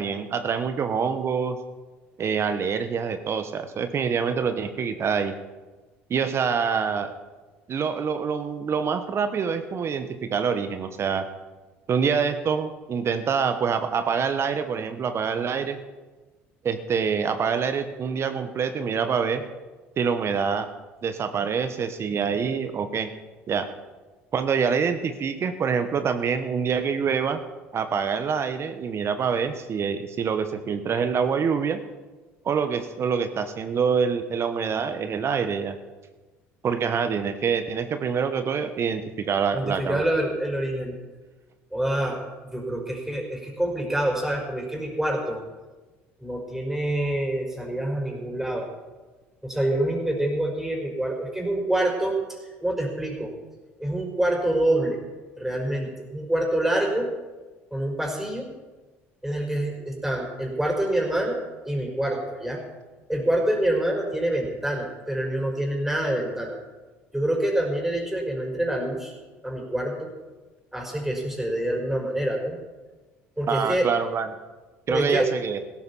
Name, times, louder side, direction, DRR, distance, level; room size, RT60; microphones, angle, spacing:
voice 1, 0.0-1.6 2.2-5.3 6.1-7.1 7.7-11.2 11.9-15.8 16.6-19.4 20.0-20.7 21.0-23.1 23.5-23.7 24.3-27.4 27.7-31.8 32.4-35.8 36.6-40.0 73.5-74.3 74.9-75.6, right 6 dB, 45° right, 9 dB, 1.1 m, -26 dB
voice 2, 39.5-40.9 41.7-45.4 46.2-48.7 49.4-53.3 53.8-55.0 55.4-57.1 57.7-58.5 59.2-62.6 63.1-66.6 67.1-69.1 69.4-70.1 70.7-72.6 73.4-73.9 74.9-75.3, right 1 dB, 5° right, 0 dB, 5.1 m, -26 dB
16.5 x 13.0 x 4.3 m, 1.3 s
hypercardioid pair, 65°, 6 cm